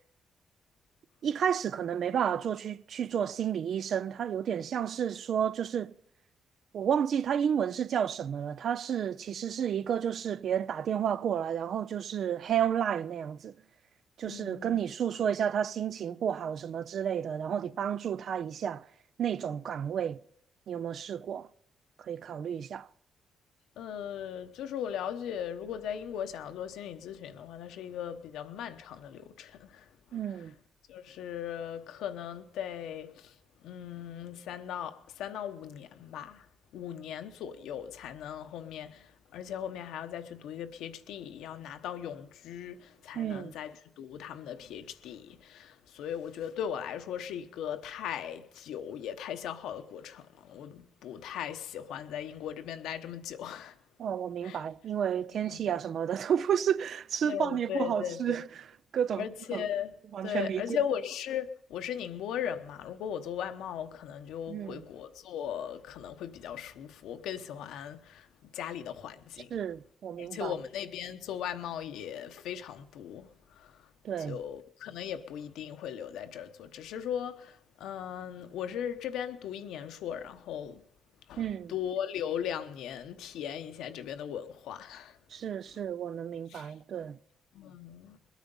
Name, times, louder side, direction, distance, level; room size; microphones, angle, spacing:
voice 1, 1.2-5.9 6.7-13.5 14.2-18.9 19.2-20.2 20.7-21.5 22.0-22.9 30.1-30.5 43.2-43.5 54.0-58.7 58.9-59.6 60.1-60.8 64.5-64.8 69.5-70.5 74.0-74.4 81.4-81.7 85.3-87.2, right 8 dB, 60° right, 0.5 m, -31 dB
voice 2, 14.3-14.8 23.8-29.8 30.1-30.2 30.9-33.3 33.6-36.5 36.7-53.8 54.4-54.6 55.3-55.6 57.2-58.4 59.2-59.9 60.2-69.6 70.2-73.8 74.2-80.8 81.3-85.2 86.5-86.7 87.5-88.2, left 9 dB, 85° left, 1.0 m, -38 dB
21.5 x 9.3 x 5.4 m
cardioid pair, 90°, 0 cm